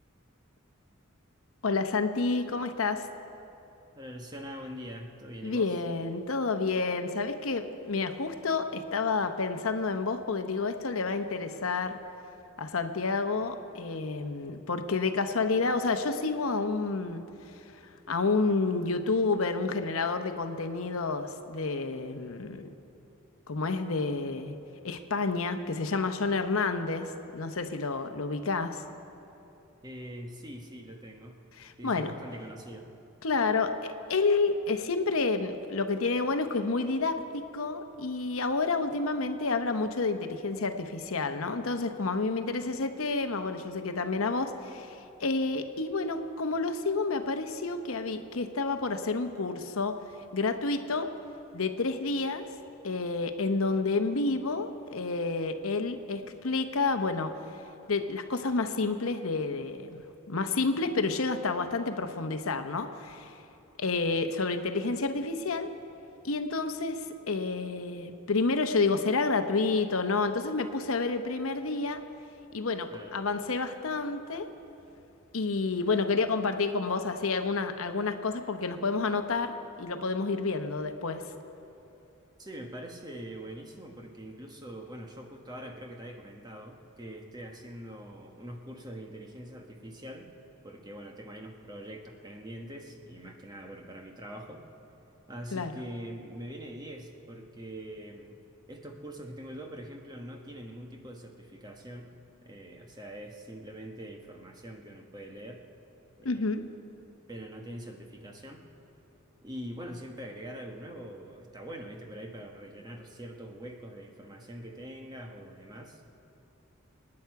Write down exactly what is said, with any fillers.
Hola Santi, ¿cómo estás? Hola Luciana, buen día. ¿Todo bien y vos? Bien, todo bien. Sabés que, mira, justo estaba pensando en vos porque te digo, esto le va a interesar a Santiago, eh, porque de casualidad, o sea, yo sigo a un, a un youtuber, un generador de contenidos de, mm, como es de España, que se llama John Hernández, no sé si lo, lo ubicás. Eh, sí, sí, lo tengo. Sí, sí, es Bueno, bastante conocido. claro, él eh, siempre lo que tiene bueno es que es muy didáctico y ahora últimamente habla mucho de inteligencia artificial, ¿no? Entonces, como a mí me interesa ese tema, bueno, yo sé que también a vos, eh, y bueno, como lo sigo, me apareció que, habí- que estaba por hacer un curso gratuito de tres días eh, en donde en vivo eh, él explica, bueno, de las cosas más simples de, de- más simples, pero llega hasta bastante profundizar, ¿no? Eh, sobre inteligencia artificial. Y entonces, eh, primero yo digo, ¿será gratuito? ¿No? Entonces me puse a ver el primer día y bueno, Claro. avancé bastante. Y bueno, quería compartir con vos así algunas, algunas cosas porque nos podemos anotar y lo podemos ir viendo después. Sí, me parece buenísimo porque incluso, bueno, yo justo ahora creo que te había comentado que estoy haciendo unos cursos de inteligencia artificial porque, bueno, tengo ahí unos proyectos pendientes y más que nada, bueno, para mi trabajo. Así Claro. que me viene de diez porque estos cursos que tengo yo, por ejemplo, no tienen ningún tipo de certificación, eh, o sea, es simplemente información que uno puede leer, Ujú. eh, pero no tienen certificación. Y bueno, siempre agregar algo nuevo está bueno, ¿viste? Por ahí para rellenar ciertos huecos de información que tengas o demás.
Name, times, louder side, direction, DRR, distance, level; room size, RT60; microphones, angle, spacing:
voice 1, 1.6-3.1 5.4-11.9 12.6-17.2 18.1-22.7 23.5-24.5 24.8-28.8 31.6-32.1 33.2-49.9 50.3-51.1 51.5-52.4 52.8-57.3 57.9-60.0 60.3-63.3 63.8-65.7 66.2-72.0 72.5-74.5 75.3-81.2 95.5-95.7 106.2-106.6, left 3 dB, 75° left, 7 dB, 0.9 m, -29 dB
voice 2, 3.9-5.8 29.8-31.4 31.8-32.9 72.9-73.1 82.4-90.3 90.6-94.6 95.3-98.4 98.7-102.1 102.4-105.6 106.2-106.4 107.3-108.6 109.4-116.0, equal, 20° right, 2 dB, 1.2 m, -43 dB
26.5 x 9.7 x 4.7 m, 2.8 s
head